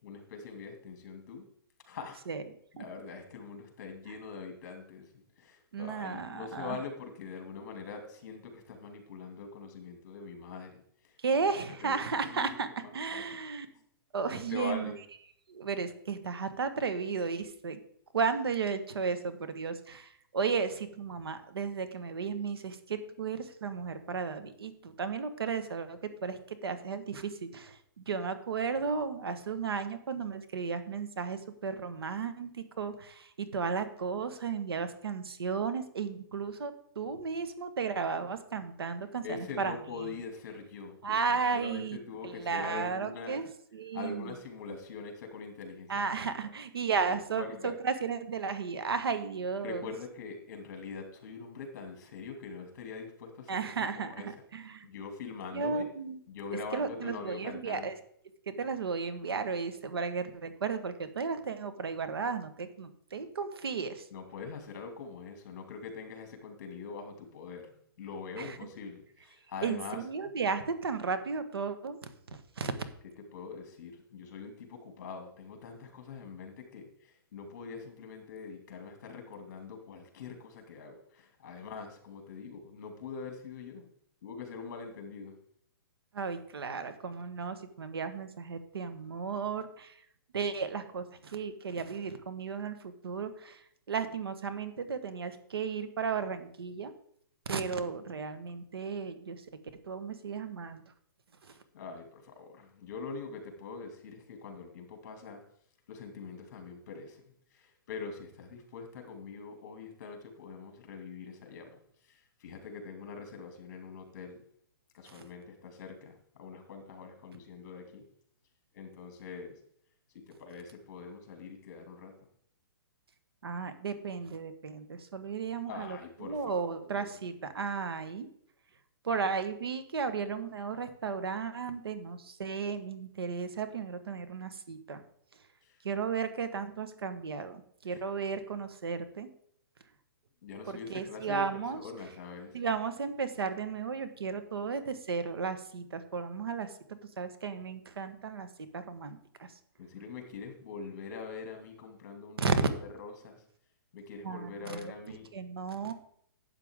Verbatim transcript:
una especie en vía de extinción tú. ¡Ja! Sí. La verdad es que el mundo está lleno de habitantes. Ay, no se Nah. vale porque de alguna manera siento que estás manipulando el conocimiento de mi madre. ¿Qué? Entonces, sí, demasiado. No se Oye, vale. güey, pero es que estás hasta atrevido, ¿viste? ¿Cuándo yo he hecho eso, por Dios? Oye, si tu mamá, desde que me veía, me dice, es que tú eres la mujer para David, y tú también lo crees, solo que tú eres que te haces el difícil. Yo me acuerdo hace un año cuando me escribías mensajes súper románticos y toda la cosa, me enviabas canciones, e incluso tú mismo te grababas cantando canciones Ese para no mí. podía ser yo. Definitivamente Ay, tuvo que ser claro que alguna, alguna sí. simulación hecha con inteligencia Ah, artificial. y ya, son, son Recuerda, creaciones de la I A. Ay, recuerda Dios. que en realidad soy un hombre tan serio que no estaría dispuesto a hacer cosas como esa. Yo Yo, filmándome, yo es que lo- grabando a te tu los novio voy a enviar, cantando. es, es que te las voy a enviar, ¿oíste? Para que recuerdes, porque yo todavía las tengo por ahí guardadas, no te, no te confíes. No puedes hacer algo como eso. No creo que tengas ese contenido bajo tu poder. Lo veo imposible. ¿En Además, serio? ¿Viajaste tan rápido todo? ¿qué te puedo decir? Yo soy un tipo ocupado. Tengo tantas cosas en mente que no podría simplemente dedicarme a estar recordando cualquier cosa que hago. Además, como te digo, no pude haber sido yo. Tuvo que ser un malentendido. Ay, claro, cómo no, si tú me envías mensajes de amor, de las cosas que querías vivir conmigo en el futuro. Lastimosamente te tenías que ir para Barranquilla, pero realmente yo sé que tú aún me sigues amando. Ay, por favor. Yo lo único que te puedo decir es que cuando el tiempo pasa, los sentimientos también perecen. Pero si estás dispuesta conmigo, hoy esta noche podemos revivir esa llama. Fíjate que tengo una reservación en un hotel. Casualmente está cerca, a unas cuantas horas conduciendo de aquí. Entonces, si te parece, podemos salir y quedar un rato. Ah, depende, depende. ¿Solo iríamos al Ay, hotel por o favor. otra cita? Ay, por ahí vi que abrieron un nuevo restaurante, no sé, me interesa primero tener una cita. Quiero ver qué tanto has cambiado. Quiero ver, conocerte, Ya no soy esa porque si clase de vamos, persona, si ¿sabes? vamos a empezar de nuevo, yo quiero todo desde cero. Las citas, volvamos a las citas. Tú sabes que a mí me encantan las citas románticas. ¿En serio me quieres volver a ver a mí comprando un ramo de rosas? ¿Me quieres volver a ver a Claro, ¿por qué mí no?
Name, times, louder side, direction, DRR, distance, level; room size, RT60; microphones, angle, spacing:
voice 1, 0.0-1.5 1.9-2.2 2.7-5.1 5.4-11.1 11.8-12.5 12.8-13.4 14.5-15.0 39.2-43.4 43.9-45.9 46.4-46.5 47.3-47.7 49.6-53.6 54.0-54.3 54.8-55.9 56.3-57.9 64.1-70.0 73.3-83.9 84.2-85.3 101.7-105.4 105.9-107.2 107.5-111.7 112.0-114.4 114.9-118.0 118.7-119.5 120.1-122.1 125.7-127.2 135.6-135.8 137.9-138.0 140.4-141.5 141.7-142.6 149.8-152.4 152.8-153.4 153.9-155.3, left 5 dB, 45° left, 4 dB, 2.6 m, -43 dB
voice 2, 5.7-6.8 11.2-13.7 14.1-14.9 15.5-17.8 18.1-40.1 41.0-42.0 42.2-43.4 43.7-44.3 45.9-49.9 53.5-54.9 55.5-56.2 56.7-57.9 58.5-64.1 68.4-68.6 69.6-72.7 86.1-90.0 90.3-96.9 97.4-99.4 99.8-100.8 101.4-101.5 115.1-115.2 123.4-128.3 129.0-135.0 135.8-139.3 140.7-141.8 142.5-149.5 152.4-152.6 154.2-154.9 155.3-155.9, right 5 dB, 85° right, 11 dB, 1.6 m, -34 dB
12.5 x 8.1 x 3.7 m, 0.65 s
hypercardioid pair, 160°, 13 cm